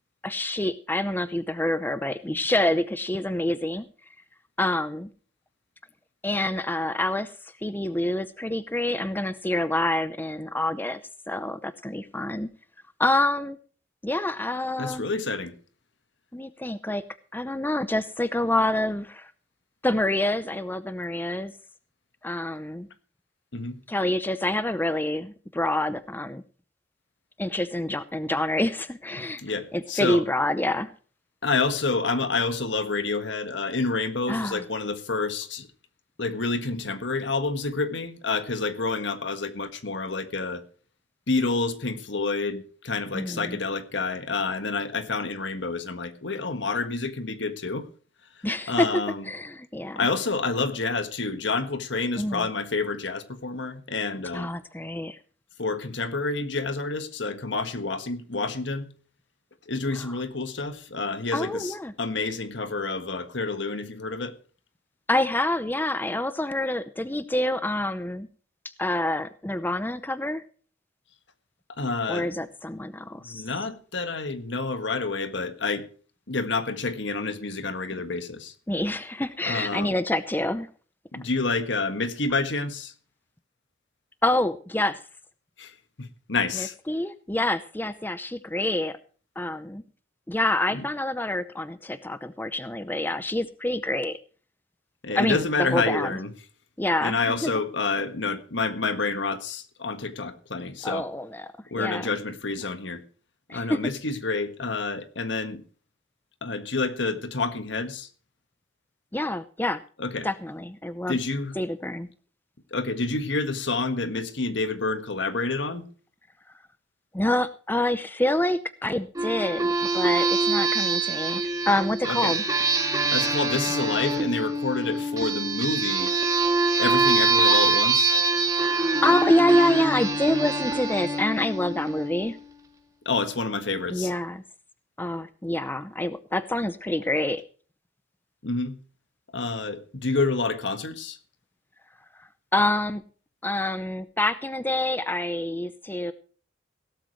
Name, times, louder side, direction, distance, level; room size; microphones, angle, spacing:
voice 1, 0.2-3.9 4.6-5.1 6.2-7.3 7.6-11.0 11.3-12.5 13.0-13.6 14.0-15.0 16.3-17.0 17.3-19.3 19.8-21.5 22.2-22.9 23.9-26.4 27.4-29.4 29.7-30.9 34.3-34.6 43.1-43.6 48.4-50.1 52.2-52.5 54.3-55.2 59.9-60.1 61.3-61.9 65.1-68.3 68.6-70.4 72.1-73.4 78.7-80.7 84.2-85.0 86.5-89.0 89.4-89.8 90.3-94.2 95.1-96.2 96.8-97.5 100.8-102.1 103.5-103.8 109.1-109.8 110.2-111.2 111.6-112.1 117.1-122.4 128.6-132.4 133.9-134.4 135.0-137.4 142.2-143.0 143.4-146.1, left 1 dB, 10° left, 0.6 m, -27 dB
voice 2, 14.8-15.5 23.5-23.8 29.4-30.2 31.4-35.7 36.2-40.6 41.3-47.9 48.7-49.2 49.9-54.5 55.6-58.9 59.7-64.3 71.8-72.3 73.2-75.9 76.3-78.5 79.5-79.9 81.1-82.9 85.6-86.7 90.7-90.8 95.0-96.3 97.0-101.1 101.7-103.0 103.5-105.6 106.4-108.1 110.0-110.3 111.1-111.5 112.7-115.8 122.0-122.4 123.1-126.1 126.8-128.2 133.0-134.1 138.4-138.8 139.3-141.2, left 3 dB, 65° left, 1.6 m, -28 dB
sound 1, 119.2-132.4, right 3 dB, 20° right, 2.4 m, -24 dB
16.5 x 13.0 x 3.1 m
head